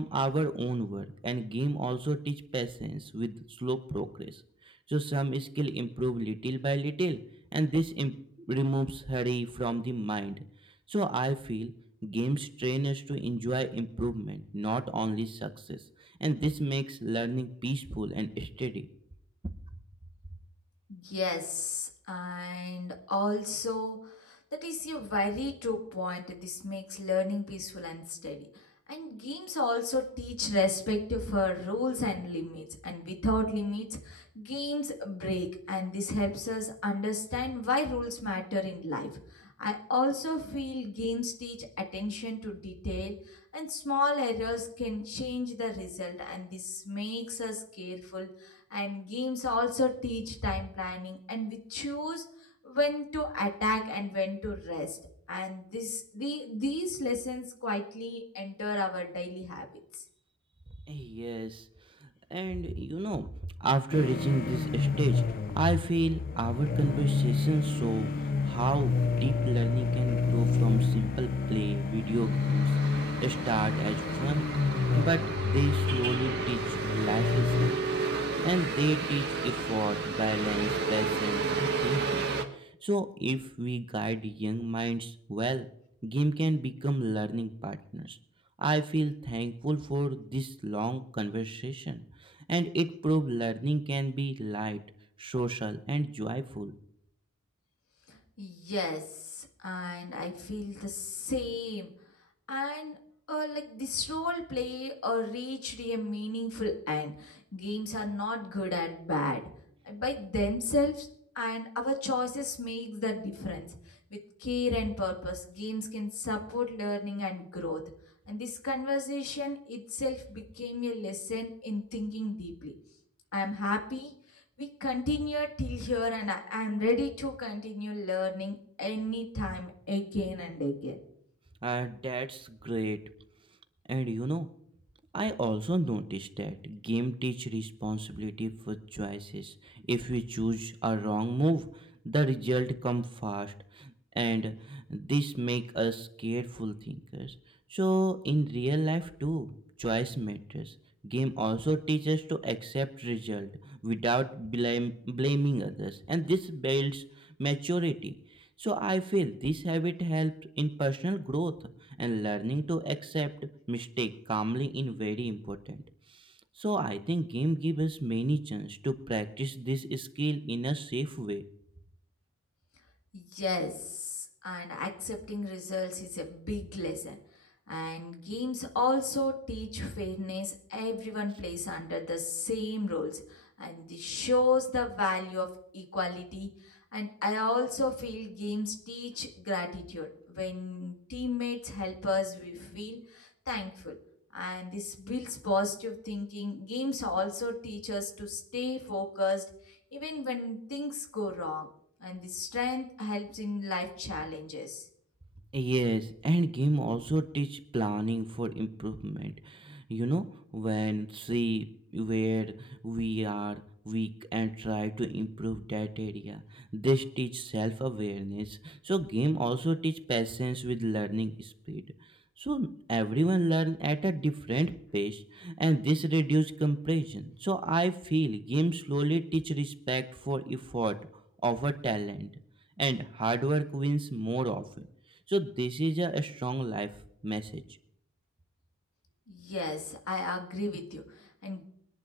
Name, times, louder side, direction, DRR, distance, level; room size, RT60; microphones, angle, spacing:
voice 1, 0.0-4.4 4.7-7.2 7.5-8.1 8.5-10.4 10.9-11.7 12.0-15.8 16.2-18.9 60.9-61.6 62.0-65.2 65.5-72.6 72.9-74.5 74.9-77.8 78.4-82.2 82.6-85.7 86.0-88.2 88.6-94.8 95.2-96.7 131.6-133.0 133.9-134.5 135.1-147.3 147.7-150.7 151.0-161.7 162.0-163.3 163.7-165.8 166.6-171.4 205.5-210.2 210.5-211.7 211.9-221.8 222.4-230.9 231.4-232.3 232.8-234.6 235.3-236.9 237.2-237.6, right 2 dB, 25° right, 10 dB, 0.7 m, -31 dB
voice 2, 20.9-52.2 52.6-55.0 55.3-59.7 98.1-101.9 102.5-103.0 103.3-109.5 109.8-111.1 111.4-117.8 118.3-122.7 123.3-131.0 173.1-177.2 177.7-194.0 194.3-201.7 202.0-204.8 239.3-241.7, left 2 dB, 85° left, 4 dB, 1.8 m, -33 dB
sound 1, 63.9-77.7, left 4 dB, 40° left, 0.4 m, -29 dB
sound 2, 72.1-82.4, right 4 dB, 50° right, 1.5 m, -32 dB
23.5 x 11.0 x 2.5 m, 0.70 s
head